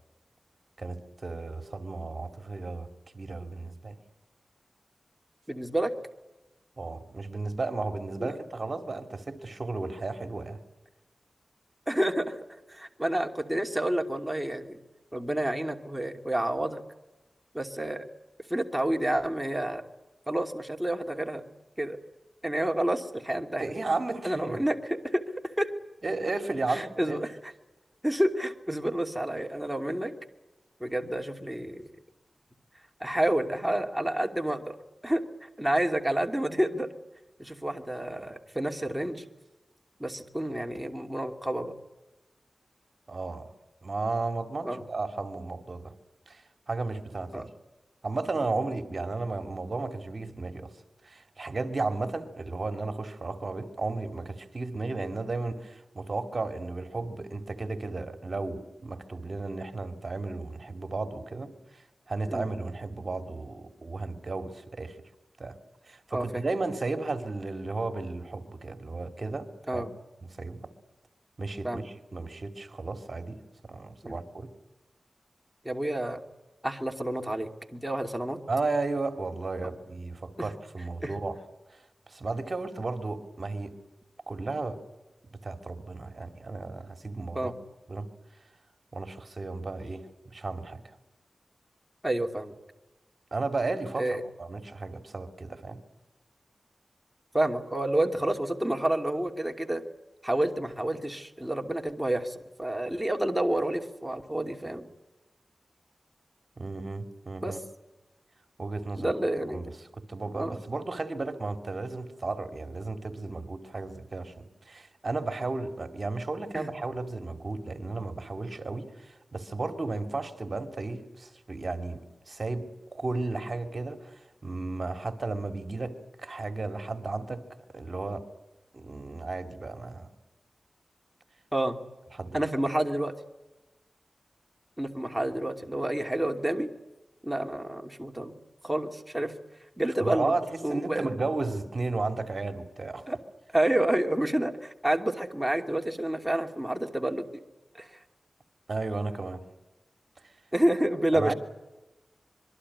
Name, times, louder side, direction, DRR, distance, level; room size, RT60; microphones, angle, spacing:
voice 1, 0.8-2.9 3.1-4.0 6.8-10.6 23.6-24.6 26.0-27.2 43.1-43.5 43.8-45.9 46.3-47.5 48.0-50.7 51.0-65.0 65.4-65.6 65.9-69.8 70.4-70.7 71.4-74.5 78.5-81.4 81.7-83.7 84.3-84.8 85.4-87.5 87.9-88.1 88.9-91.0 93.3-94.1 94.4-95.8 106.6-107.6 108.6-109.1 109.5-109.7 110.1-127.4 127.7-128.3 128.7-130.1 132.1-132.4 140.0-143.1 148.7-149.4 150.2-150.3 151.1-151.3, right 3 dB, 55° right, 8 dB, 2.5 m, -34 dB
voice 2, 5.5-5.9 8.2-8.4 11.9-12.4 12.7-14.8 15.1-16.8 17.5-18.1 18.5-19.8 20.3-21.4 21.8-22.0 22.4-23.7 24.2-25.2 25.6-25.7 26.7-27.3 28.0-30.1 30.8-31.9 33.0-34.7 35.0-36.9 37.4-39.2 40.0-41.7 44.6-44.8 47.3-47.5 62.3-62.5 66.1-66.4 69.7-69.9 71.6-71.9 74.0-74.2 75.6-76.2 76.6-78.4 79.6-79.8 80.4-80.5 81.0-81.1 87.3-87.5 92.0-92.5 94.0-94.2 97.3-99.8 100.2-104.9 107.4-107.6 109.0-109.6 110.4-110.6 116.5-116.7 131.5-131.8 132.3-133.1 134.8-136.7 137.2-138.3 138.6-139.3 139.8-140.3 140.6-141.1 143.1-143.2 143.5-147.3 147.7-147.9 150.5-151.3, right 1 dB, 10° right, 4 dB, 2.8 m, -29 dB
26.0 x 23.0 x 9.7 m, 1.0 s
wide cardioid pair, 65°, 0 cm